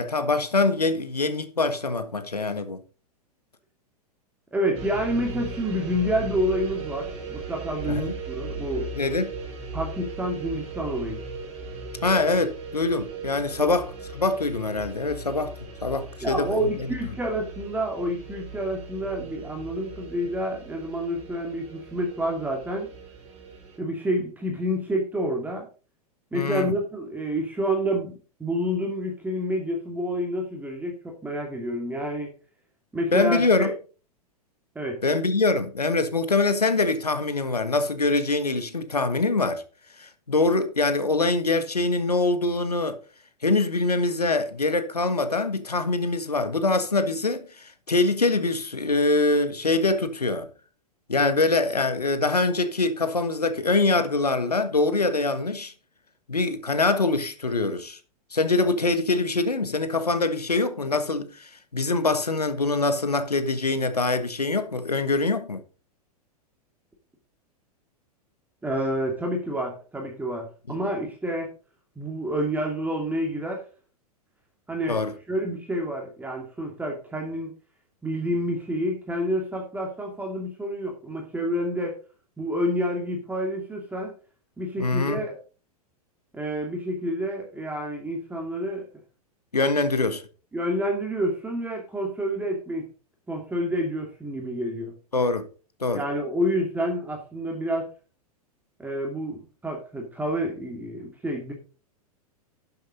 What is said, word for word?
Ta baştan ye- yenik başlamak maça yani bu. Evet, yani mesela şimdi güncel bir olayımız var. Mutlaka duymuşsunuz. Bu Nedir? Pakistan-Hindistan olayı. Ha evet duydum. Yani sabah sabah duydum herhalde. Evet sabah sabah Ya şeyde o iki ülke arasında, o iki ülke arasında bir anladığım kadarıyla ne zamandır süren bir husumet var zaten. Bir şey pipini çekti orada. Mesela Hmm. nasıl e, şu anda bulunduğum ülkenin medyası bu olayı nasıl görecek çok merak ediyorum. Yani Ben mesela biliyorum. şey, evet, Ben biliyorum. Emres muhtemelen sen de bir tahminin var. Nasıl göreceğine ilişkin bir tahminin var. Doğru yani olayın gerçeğinin ne olduğunu henüz bilmemize gerek kalmadan bir tahminimiz var. Bu da aslında bizi tehlikeli bir e, şeyde tutuyor. Yani böyle yani, e, daha önceki kafamızdaki ön yargılarla doğru ya da yanlış bir kanaat oluşturuyoruz. Sence de bu tehlikeli bir şey değil mi? Senin kafanda bir şey yok mu? Nasıl bizim basının bunu nasıl nakledeceğine dair bir şeyin yok mu? Öngörün yok mu? e, tabii ki var, tabii ki var. Ama işte bu önyargılı olmaya girer. Hani Doğru. şöyle bir şey var. Yani sonuçta kendin bildiğin bir şeyi kendine saklarsan fazla bir sorun yok. Ama çevrende bu ön yargıyı paylaşırsan bir Hı-hı. şekilde e, bir şekilde yani insanları Yönlendiriyorsun. yönlendiriyorsun ve konsolide etmeyi konsolide ediyorsun gibi geliyor. Doğru. Doğru. Yani o yüzden aslında biraz e, bu ka- kahve e, şey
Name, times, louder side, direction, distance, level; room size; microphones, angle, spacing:
voice 1, 0.0-2.8 7.9-8.1 8.9-9.3 12.0-13.9 14.1-15.5 15.8-16.9 26.3-26.7 33.1-33.7 35.0-39.6 40.0-43.0 43.4-50.5 51.1-55.7 56.3-58.0 58.3-65.6 74.9-75.1 84.8-85.3 89.5-90.2 95.1-95.5 95.8-96.0, left 3 dB, 80° left, 1.6 m, -24 dB
voice 2, 4.5-8.9 9.7-11.2 13.6-13.7 16.2-22.9 23.8-25.7 26.3-32.3 32.9-33.7 34.7-35.0 68.6-71.5 72.0-73.6 74.7-75.0 75.3-77.5 78.0-82.0 82.4-84.1 84.6-85.4 86.3-88.9 90.5-92.9 93.3-94.9 95.9-97.9 98.8-101.5, equal, 10° right, 2.4 m, -28 dB
sound 1, 4.7-23.8, right 3 dB, 30° right, 4.0 m, -38 dB
12.0 x 7.7 x 4.0 m
figure-of-eight pair, 95°, 20 cm